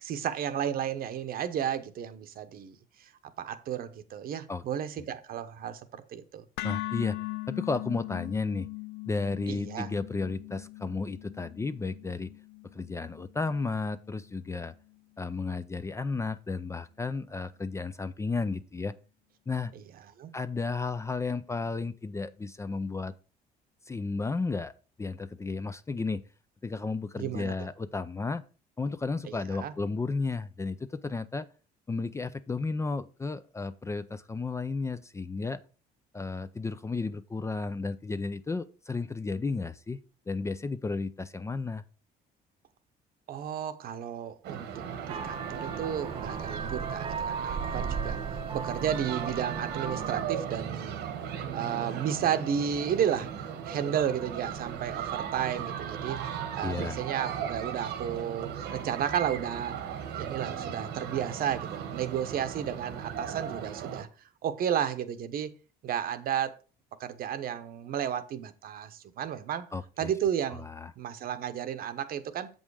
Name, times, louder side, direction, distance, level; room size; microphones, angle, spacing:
voice 1, 0.0-3.1 3.4-6.4 9.5-9.9 19.7-19.8 20.2-20.3 27.2-27.7 29.2-29.7 43.3-48.2 48.5-51.0 51.5-56.2 56.6-59.8 60.2-64.1 64.4-65.5 65.8-66.6 67.0-69.7 70.0-70.7 71.0-72.5, right 9 dB, 60° right, 0.9 m, -33 dB
sound 1, 6.6-14.7, left 21 dB, 80° left, 0.4 m, -40 dB
voice 2, 6.6-7.2 7.5-8.7 9.1-12.3 12.7-14.7 15.2-18.9 19.5-19.7 20.3-23.1 23.9-24.7 25.0-26.2 26.6-28.4 28.8-31.5 31.9-35.6 36.1-40.0 40.3-41.8 56.6-57.0 69.7-70.1 70.5-70.9, left 3 dB, 15° left, 0.4 m, -33 dB
sound 2, 44.4-64.0, right 8 dB, 85° right, 1.4 m, -37 dB
Vehicle horn car horn honking, 45.1-50.2, right 5 dB, 35° right, 0.8 m, -36 dB
7.5 x 5.4 x 4.8 m
cardioid pair, 110°, 17 cm